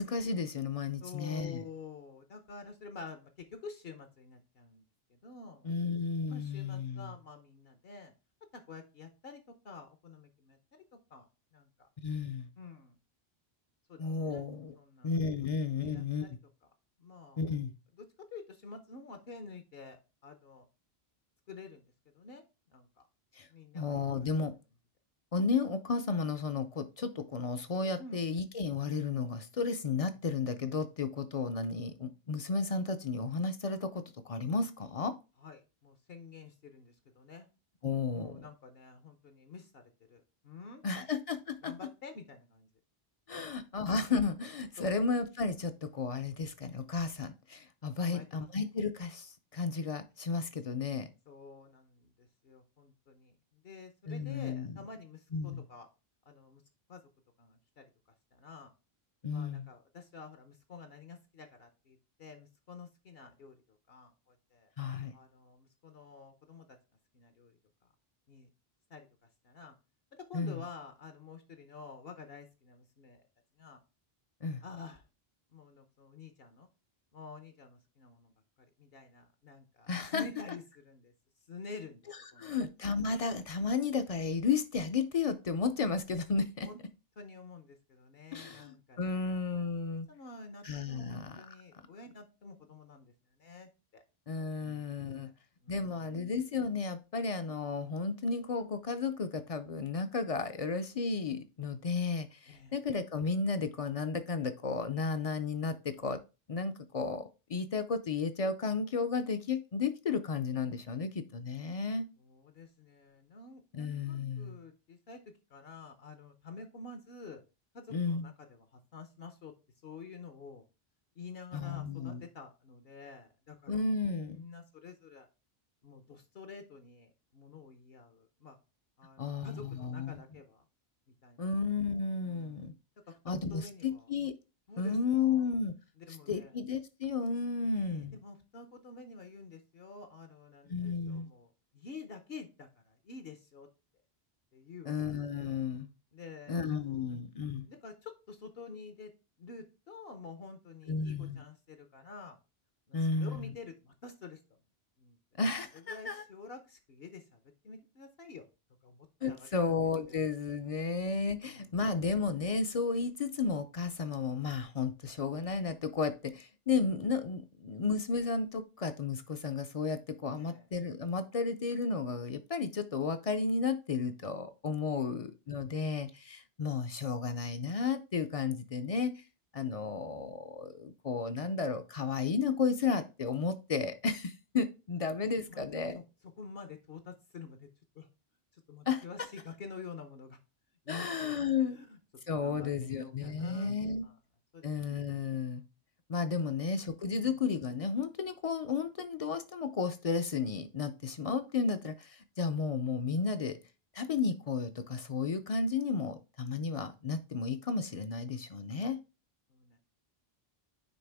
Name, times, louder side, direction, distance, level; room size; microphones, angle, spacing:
voice 1, 0.0-1.6 5.6-7.1 12.0-12.5 14.0-14.8 15.0-16.2 17.4-17.7 23.4-23.5 23.7-24.6 25.3-35.1 37.8-38.5 40.8-41.7 43.3-51.1 54.1-54.8 55.3-55.6 59.2-59.7 64.8-65.1 70.3-70.6 74.4-74.6 79.9-80.2 82.4-86.7 88.3-90.1 90.6-91.4 94.3-95.3 95.7-106.2 106.5-112.1 113.7-114.5 117.9-118.3 121.5-122.2 123.7-124.4 129.2-130.2 131.4-132.7 133.3-134.3 134.8-135.7 136.3-138.2 140.7-141.3 144.9-145.9 146.5-147.7 150.9-151.4 152.9-153.5 155.4-156.2 159.2-179.2 179.5-186.0 188.9-189.0 190.9-191.8 192.3-194.0 194.6-195.6 196.1-203.6 203.9-209.0, left 5 dB, 50° left, 0.5 m, -33 dB
voice 2, 1.0-4.8 5.1-5.7 6.3-8.1 8.5-11.9 12.6-13.0 13.9-14.4 14.7-15.1 15.8-16.4 17.0-17.5 18.0-20.7 21.5-21.8 22.1-22.4 22.7-22.9 23.5-24.4 28.0-28.3 35.4-37.5 38.1-41.0 41.6-42.7 43.4-43.5 43.7-43.8 44.8-45.0 48.0-48.5 51.3-55.9 56.3-56.6 56.9-57.0 57.4-57.9 58.3-58.7 59.3-64.7 65.1-66.8 67.1-67.6 68.3-68.5 68.9-69.1 69.4-69.7 70.2-73.2 73.6-73.8 74.6-75.0 75.5-76.7 77.1-78.3 78.6-81.1 81.5-82.0 82.3-82.6 86.6-86.8 87.2-89.4 90.1-93.1 93.4-94.0 94.6-94.8 95.6-96.2 102.5-102.8 112.2-117.4 117.7-119.5 119.8-120.7 121.2-123.7 124.3-125.3 125.8-128.6 129.0-130.6 131.1-131.5 132.2-132.6 133.1-133.2 133.5-134.1 134.7-135.5 136.0-136.6 137.6-143.7 144.5-145.2 146.1-147.2 147.7-149.1 149.4-152.4 152.9-154.4 155.0-155.4 155.9-158.4 158.8-160.2 161.4-161.7 170.3-170.7 174.9-175.2 179.8-180.3 185.5-185.6 185.9-186.0 186.4-187.7 187.9-188.1 188.5-190.4 190.8-191.4 191.7-192.0 192.3-193.7 194.0-194.1 194.5-195.0 196.4-196.6 197.2-197.4 209.5-209.8, left 4 dB, 70° left, 1.0 m, -49 dB
9.3 x 3.3 x 3.4 m
omnidirectional pair, 1.0 m